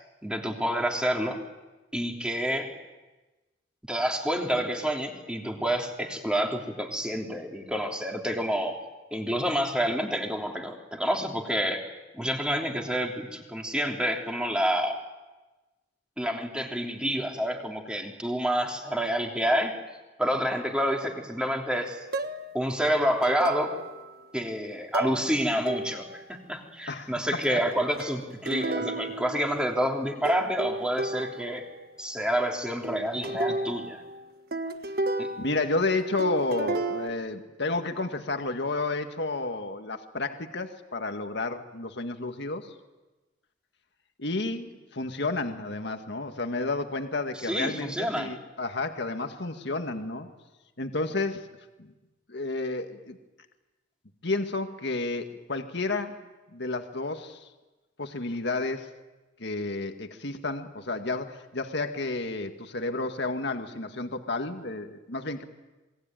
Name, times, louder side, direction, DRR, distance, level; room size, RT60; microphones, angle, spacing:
voice 1, 0.2-1.4 1.9-2.7 3.9-8.7 9.1-11.8 12.1-15.0 16.2-19.7 20.2-22.1 22.5-23.7 24.3-26.2 26.5-31.6 32.0-34.0 35.2-35.3 47.5-48.3, equal, 5° right, 1 dB, 3.3 m, -28 dB
sound 1, 22.1-22.6 23.2-24.2 24.9-25.3 25.7-26.2 27.4-30.0 30.3-31.6 32.8-35.9 36.2-37.1, right 2 dB, 55° right, 1.5 m, -33 dB
voice 2, 26.9-27.6 35.4-42.7 44.2-50.3 50.8-51.5 51.8-51.9 52.3-53.2 54.2-56.2 56.5-57.5 58.0-58.9 59.4-65.4, left 3 dB, 65° left, 6 dB, 1.9 m, -31 dB
27.0 x 22.0 x 9.2 m, 1.1 s
head